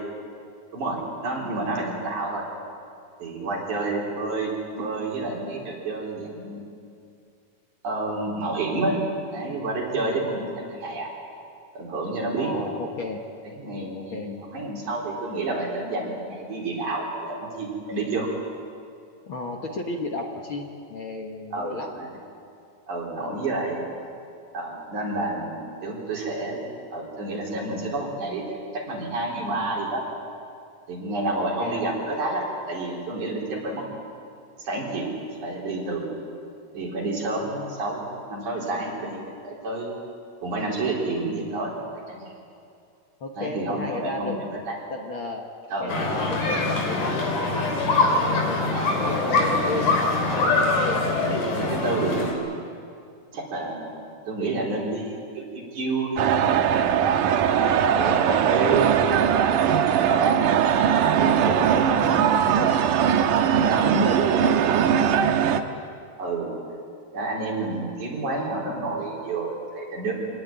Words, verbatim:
Đúng rồi, nó nhưng mà nó là nhân tạo thôi. Thì ngoài chơi bơi bơi với lại cái trò chơi dạng, ờ, mạo hiểm á, đấy, qua đó chơi với mình cả ngày à, tận hưởng cho nó biết. Ồ, ok, Đấy, ngày ok. ngày mấy ngày sau thì tôi nghĩ là bạn nên dành một ngày đi địa đạo ở Củ Chi, bạn đi chưa? Ờ, tôi chưa đi địa đạo Củ Chi, nghe nổi lắm. Ừ, ừ, nổi với lại ờ, nên là kiểu tôi sẽ ờ, tôi nghĩ là sẽ mình sẽ có một ngày chắc là ngày hai ngày ba gì đó, thì ngày nào mà bạn không đi gặp có thác á, tại vì tôi nghĩ là đi chắc phải mất sáng chiều, phải đi từ thì phải đi sớm, sáu năm sáu giờ sáng đi phải tới cùng mấy năm sáu giờ chiều mình về tới. Ok, Đấy thì hôm nay nghe bạn đã được không bạn phải tắt. tận ờ, Ờ, nghe đã được tận hưởng cái buổi trò chuyện với bạn ngày hôm nay. ngày thứ tư chắc là tôi nghĩ là nên đi kiểu chiêu chiêu ừ đó, anh em mình kiếm quán nào nó ngồi vừa thì Thanh Đức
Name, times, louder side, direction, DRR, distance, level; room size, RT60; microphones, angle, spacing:
voice 1, 0.7-2.5 3.2-6.6 7.8-9.0 9.3-11.1 11.7-12.5 13.6-18.3 21.5-22.1 22.9-23.8 24.5-26.6 26.9-30.0 30.9-33.8 34.6-36.1 36.7-40.0 40.4-42.3 43.4-44.8 45.7-46.0 48.7-49.4 51.4-52.6 53.3-55.5 55.7-56.7 57.9-59.2 60.1-60.5 61.2-63.2 63.6-64.7 66.2-66.5 67.1-70.1, right 2 dB, 70° right, -2 dB, 5.6 m, -29 dB
voice 2, 9.9-10.5 12.4-13.2 14.1-14.3 19.2-21.9 23.2-23.4 31.6-31.8 43.2-44.4 44.9-45.5 45.8-50.1 62.0-62.8 63.8-64.8, left 2 dB, 50° left, 2 dB, 2.0 m, -34 dB
sound 1, 45.9-52.3, left 3 dB, 75° left, 4.9 m, -23 dB
sound 2, 56.2-65.6, right 8 dB, 90° right, 2.6 m, -20 dB
26.0 x 19.5 x 9.2 m, 2.4 s
omnidirectional pair, 3.6 m